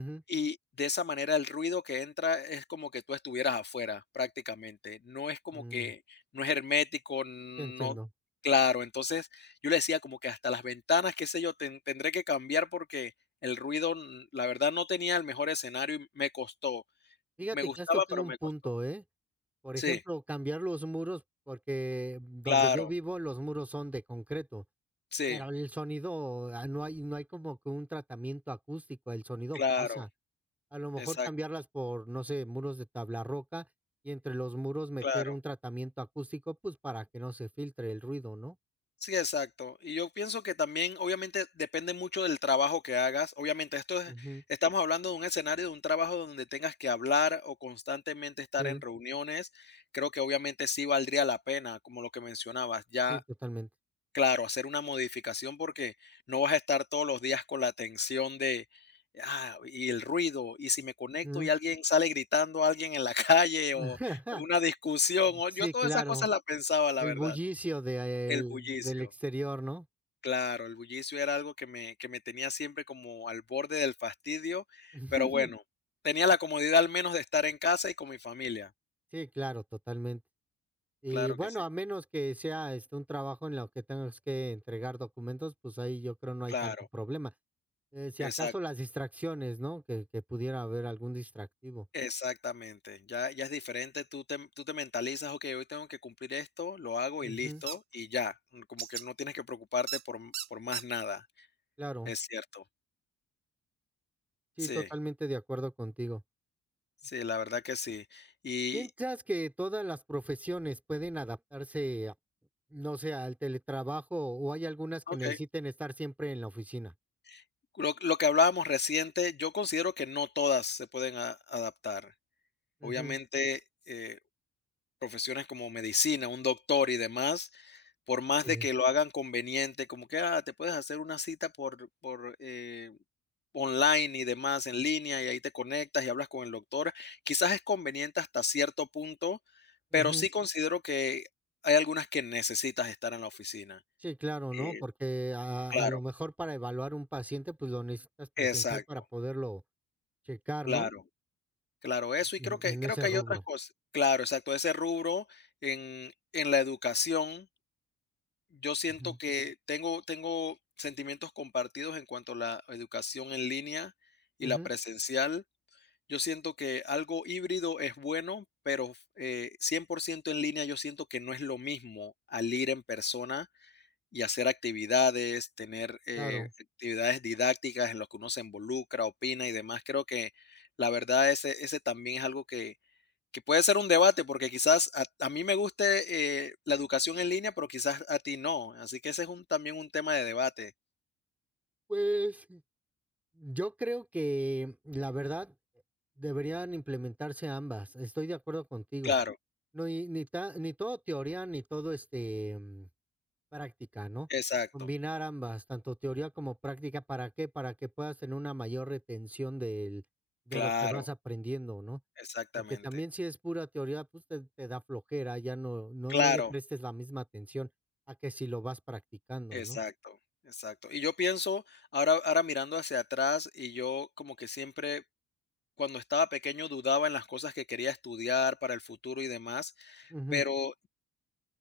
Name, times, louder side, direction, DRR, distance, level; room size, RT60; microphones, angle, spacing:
voice 1, 0.3-8.0 8.4-13.1 13.4-16.8 17.5-18.4 19.8-20.0 22.5-22.9 25.1-25.4 29.5-30.0 31.0-31.3 35.0-35.3 39.0-53.2 54.1-58.6 59.1-64.0 64.3-67.4 68.3-69.1 70.2-75.6 76.0-78.7 81.1-81.3 86.5-86.9 88.2-88.5 91.9-101.2 102.1-102.6 104.6-104.9 107.0-108.9 115.1-115.4 117.3-117.4 117.8-122.1 122.8-123.6 123.9-124.2 125.0-127.8 128.1-133.0 133.5-139.4 139.9-141.3 141.6-143.8 144.5-144.8 145.7-146.0 148.4-148.8 150.7-150.9 151.8-153.7 153.9-157.5 158.5-163.9 164.4-165.4 166.1-173.5 174.1-176.5 176.8-182.7 183.3-190.7 199.0-199.4 204.3-204.9 210.5-211.1 212.2-212.8 216.1-216.5 219.5-220.2 220.5-225.0 225.8-230.9, left 5 dB, 35° left, 1.8 m, -31 dB
voice 2, 5.5-5.9 7.6-8.1 17.4-19.0 19.6-24.6 25.3-30.1 30.7-33.7 34.0-38.6 44.1-44.4 48.6-48.8 53.1-53.7 61.2-61.5 63.8-64.4 65.6-66.3 67.0-69.9 74.9-75.5 79.1-80.2 81.0-87.3 87.9-91.9 97.2-97.6 101.8-102.1 104.6-106.2 108.7-112.1 112.7-116.9 122.8-123.2 128.4-128.6 139.9-140.3 144.0-149.6 150.3-150.9 152.4-153.4 159.0-159.2 164.4-164.7 176.1-176.5 191.9-192.6 193.3-195.5 196.2-199.1 199.7-202.9 203.5-204.3 204.7-210.0 210.5-212.0 212.5-217.7 218.1-219.0 219.3-219.8 230.1-230.4, right 1 dB, 5° right, 3.0 m, -37 dB
sound 1, 97.7-97.8 98.8-99.0 99.9-100.0 100.3-100.8, right 10 dB, 70° right, 3.5 m, -36 dB
open air
cardioid pair, 90°, 30 cm